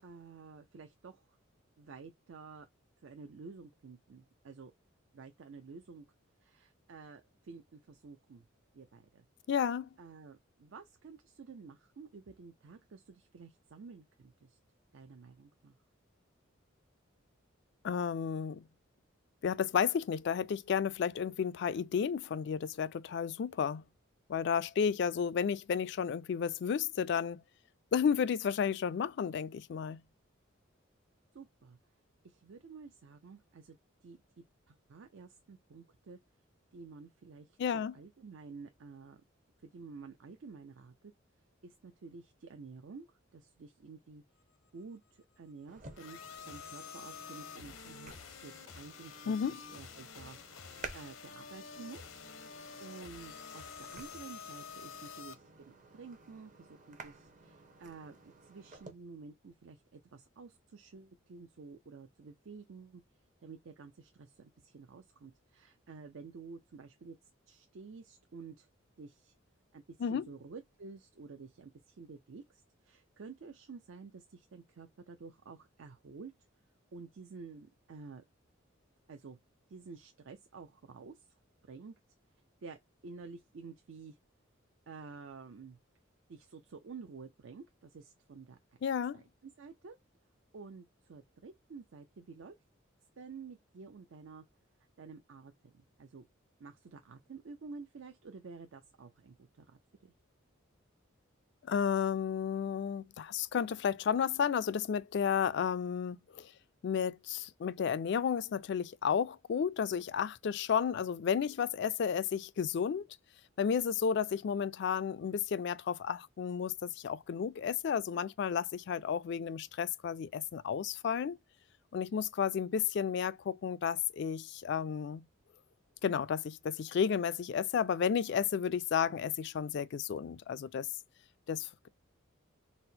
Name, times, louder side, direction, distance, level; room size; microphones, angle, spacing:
voice 1, 0.0-1.4 1.8-2.7 3.0-4.7 5.1-6.1 6.4-8.4 8.7-9.2 10.0-14.6 14.9-15.8 31.3-31.8 32.2-34.2 34.7-36.2 36.7-39.2 39.6-41.1 41.6-44.2 44.7-46.2 46.5-52.1 52.8-63.0 63.4-67.2 67.5-68.7 69.0-69.3 69.7-76.3 76.9-78.2 79.1-79.4 79.7-81.3 81.6-81.9 82.6-84.2 84.9-85.8 86.3-88.6 89.1-90.0 90.5-92.6 93.2-94.4 95.0-96.3 96.6-100.1, right 4 dB, 70° right, 0.5 m, -51 dB
voice 2, 9.5-9.9 17.8-18.6 19.4-23.8 24.3-27.4 27.9-30.0 37.6-37.9 49.3-49.6 70.0-70.3 88.8-89.2 101.6-106.5 106.8-113.1 113.6-121.4 121.9-125.2 126.0-130.9 131.5-131.9, left 7 dB, 60° left, 0.3 m, -32 dB
sound 1, 45.7-58.9, right 4 dB, 40° right, 0.7 m, -54 dB
sound 2, 46.0-55.3, left 6 dB, 85° left, 0.7 m, -48 dB
4.2 x 2.1 x 2.7 m
head